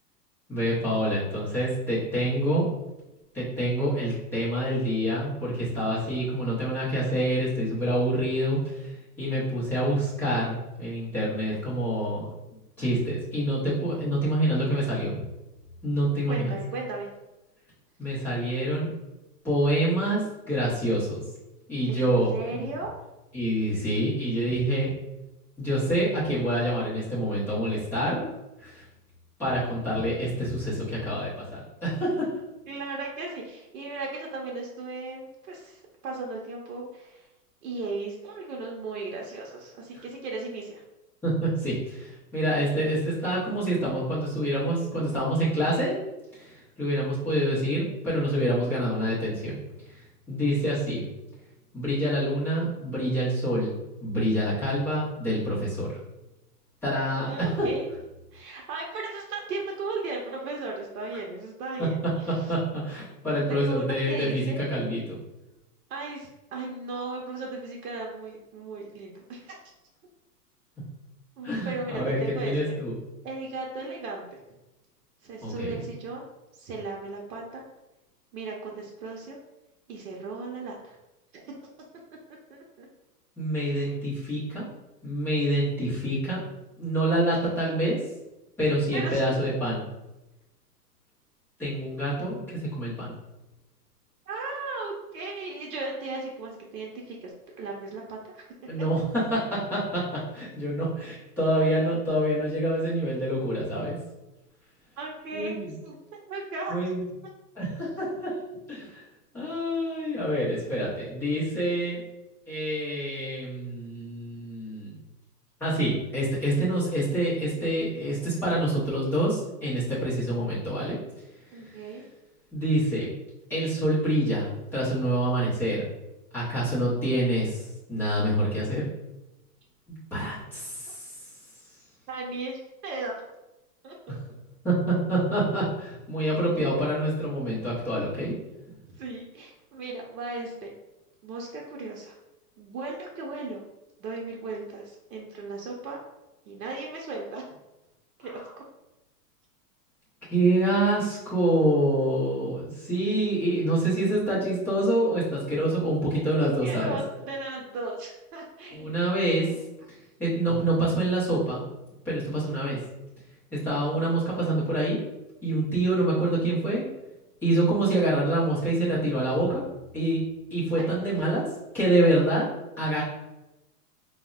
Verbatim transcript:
Ve, Paola, entonces te tengo, te tengo el tema del día porque estaba así, como no tengo nada que hacer, estoy súper aburrido y me puse a buscar en internet como chistes y no te, pu- no te imaginas lo que me salió. No te imaginas. Cuéntame, cuéntame. Me salieron poemas graciosos y ¿En yo, serio? y sí, y yo dije, yo sé a quién voy a llamar en este momento a molestar para contarle este suceso que acaba de pasar. Claro que sí. Y mira que yo también estuve, pues, pasando el tiempo y he visto algunos muy graciosos. Así que si quieres, inicia. Sí, mira, este, este está como si estamos cuando estuviéramos, cuando estábamos en clase, lo hubiéramos podido decir, pero nos hubiéramos ganado una detención. Dice así, brilla la luna, brilla el sol, brilla la calva del profesor. ¡Tarán! Ok. Ay, pero eso está entiendo como el día del profesor. Está bien, eso está bien. Para el Tengo profesor uno de, que de física dice, Calvito. ay, s- ay, no, mi profesor de física era muy, muy lindo. Mm, Pero A mira, te ver, ¿qué tengo tienes este. tú? El gato elegante. Se sube al Ok. sillón, se lame la pata, mira con desprecio y se roba la lata. Me identifica, me identifica, no la lata tal vez, pero sí el Pero sí. pedazo de pan. Tengo un gato que se come el pan. Ah, ok. Yo te iba a decir, ¿cómo es que te identificas? ¿Lames la pata? No, yo no, todavía no, todavía no he llegado a ese nivel de locura, ¿sabes? Ok. Uy, Gato. uy. Ay, a ver, espérate. Dice, eh, mm, ah, sí, este, este nos, este, este, este es para nosotros dos en este preciso momento, ¿vale? Ok. Dice, el sol brilla tras un nuevo amanecer. ¿Acaso no tienes nada mejor que hacer? Parats. Daniel Pedo. Muy apropiado para nuestro momento actual, ¿ok? Sí. Mira, va este. Mosca curiosa. Vuelo que vuelo. Doy mil vueltas. Entro en la sopa y nadie me suelta. Qué asco. ¡Qué asco! Sí, y no sé si eso está chistoso o está asqueroso o un poquito de las dos, ¿sabes? Quiero de las dos. Una vez, eh, no, no pasó en la sopa, pero esto pasó una vez. Estaba una mosca pasando por ahí y un tío, no me acuerdo quién fue, hizo como si agarrara la mosca y se la tiró a la boca y, y fue Ay, tan de malas que de verdad haga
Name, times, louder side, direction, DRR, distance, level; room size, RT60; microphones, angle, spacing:
voice 1, 0.5-2.7 3.3-12.2 12.8-15.2 15.8-16.5 18.0-18.9 19.4-21.2 21.7-22.7 23.3-24.9 25.6-28.2 28.6-28.8 29.4-32.3 41.2-45.9 46.3-49.6 49.9-50.0 50.3-51.1 51.7-55.9 56.8-57.7 61.8-61.9 62.3-65.2 71.4-73.0 75.4-75.9 83.4-84.7 85.0-86.4 86.8-88.0 88.6-89.9 91.6-93.2 98.7-104.0 105.3-105.7 106.7-107.0 107.5-108.4 108.7-109.0 109.3-112.0 112.5-115.0 115.6-121.0 122.5-123.1 123.5-125.9 126.3-128.9 130.1-131.1 134.1-134.2 134.6-138.3 150.3-157.0 158.7-159.5 160.2-161.6 162.0-162.8 163.5-165.0 165.4-166.8 167.4-169.6 169.9-170.2 170.5-171.4 171.7-172.5 172.8-173.0, right 1 dB, 5° left, -11 dB, 0.5 m, -26 dB
voice 2, 16.3-17.1 21.9-22.9 32.7-37.3 37.6-40.8 57.3-57.9 58.3-62.5 63.3-64.6 65.9-69.6 71.4-72.8 73.2-74.2 75.2-76.3 76.6-77.6 78.3-79.4 79.9-81.0 81.3-81.5 82.5-82.9 83.6-84.0 88.9-89.3 94.3-98.5 98.8-98.9 105.0-105.5 105.8-106.8 121.5-122.1 132.1-133.3 133.8-134.2 138.9-140.7 141.2-142.2 142.6-143.6 144.0-146.0 146.5-147.4 148.2-148.6 156.6-159.0 159.5-159.6 159.9-160.0 170.8-170.9, right 3 dB, 65° right, -1 dB, 0.7 m, -36 dB
4.7 x 2.0 x 2.3 m, 0.97 s
hypercardioid pair, 145°, 48 cm